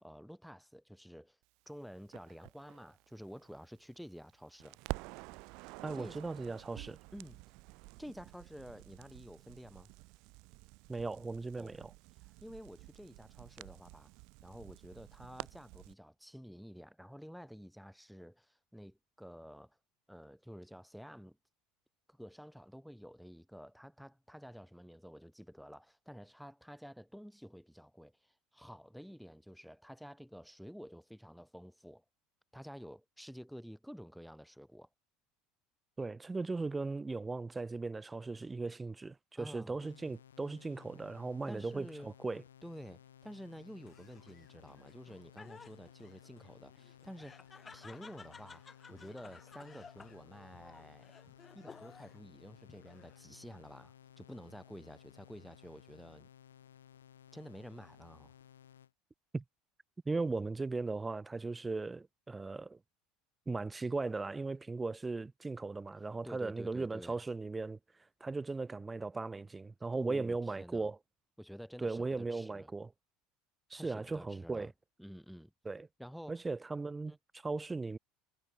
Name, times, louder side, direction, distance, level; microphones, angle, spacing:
voice 1, 0.0-1.4 1.7-4.8 5.6-6.2 7.1-7.4 8.0-9.9 11.6-11.8 12.4-14.1 14.4-19.8 20.1-21.4 22.1-32.0 32.5-34.9 39.4-39.8 41.5-42.1 42.6-47.4 47.7-51.1 51.5-56.3 57.3-58.3 66.2-67.2 69.9-70.9 71.4-72.7 73.7-74.7 75.0-75.5 76.0-76.4 77.1-77.2, equal, ahead, 1.0 m, -50 dB
Crackle, 2.1-4.3 4.6-15.9, right 27 dB, 60° right, 1.0 m, -50 dB
voice 2, 5.8-7.0 10.9-11.9 36.0-42.4 59.3-59.4 60.1-62.8 63.5-67.8 68.2-71.0 71.8-72.9 73.7-74.7 75.7-75.9 76.3-78.0, right 3 dB, 15° right, 0.3 m, -38 dB
sound 1, 39.8-58.9, left 9 dB, 85° left, 0.9 m, -59 dB
Laughter, 43.8-52.3 52.7-53.4, left 5 dB, 25° left, 1.5 m, -56 dB
hypercardioid pair, 75°, 0 cm